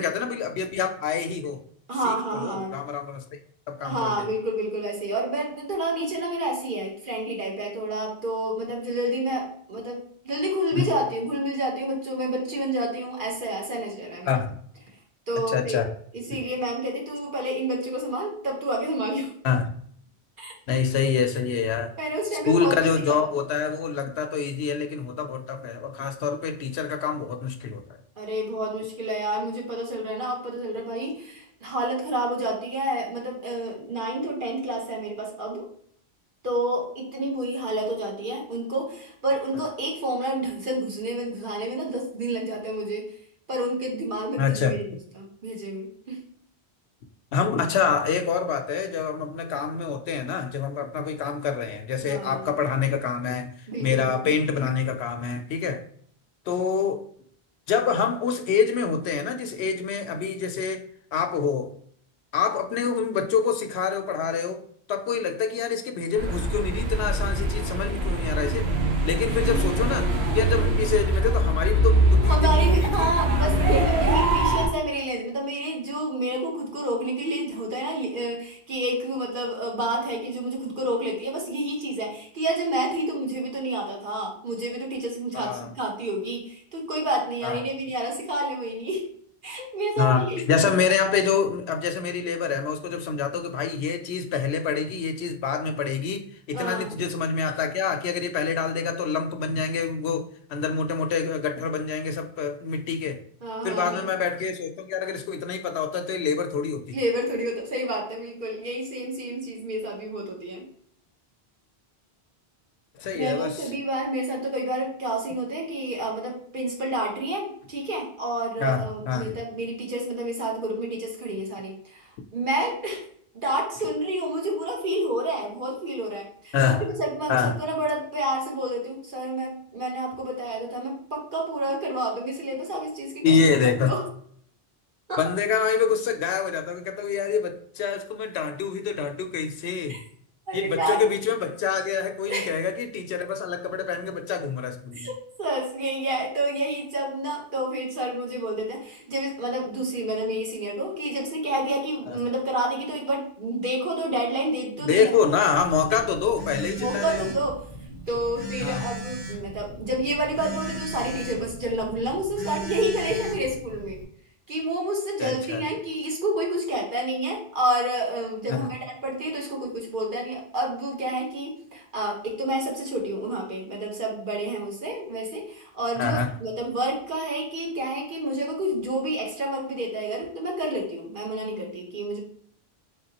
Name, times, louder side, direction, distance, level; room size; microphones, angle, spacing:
voice 1, 0.0-1.6 2.0-3.2 3.7-4.3 10.7-10.9 14.3-14.6 15.5-15.9 16.3-16.4 19.4-19.7 20.7-21.9 22.5-27.8 44.4-44.8 47.3-53.5 53.8-55.8 56.5-57.0 57.7-60.8 61.1-61.7 62.3-64.6 64.9-68.7 69.0-73.1 85.3-85.7 87.4-87.6 90.0-100.2 100.5-103.2 103.6-106.9 113.0-113.7 118.6-119.3 126.5-126.8 127.3-127.6 133.2-133.9 135.2-140.0 140.5-145.1 152.1-152.2 154.8-157.3 158.6-158.8 165.2-165.6 168.5-168.7 176.0-176.3, left 6 dB, 85° left, 0.8 m, -26 dB
voice 2, 1.9-2.8 3.8-14.4 15.3-15.8 16.1-19.3 20.4-20.5 22.0-23.2 28.2-35.7 36.4-43.1 43.5-46.2 52.0-52.5 53.7-54.1 72.3-89.1 89.4-90.7 96.5-97.0 103.4-104.1 106.9-110.7 113.1-123.0 123.3-126.5 126.8-133.4 133.9-134.0 135.1-135.2 139.9-140.0 140.5-141.0 142.3-142.5 144.9-155.0 156.8-157.7 158.1-164.0 164.5-182.2, right 1 dB, 55° right, 1.2 m, -29 dB
sound 1, 66.2-74.7, right 1 dB, 85° right, 1.0 m, -22 dB
Telephone, 155.5-164.0, right 1 dB, 10° right, 0.9 m, -37 dB
3.6 x 3.5 x 2.8 m
omnidirectional pair, 1.1 m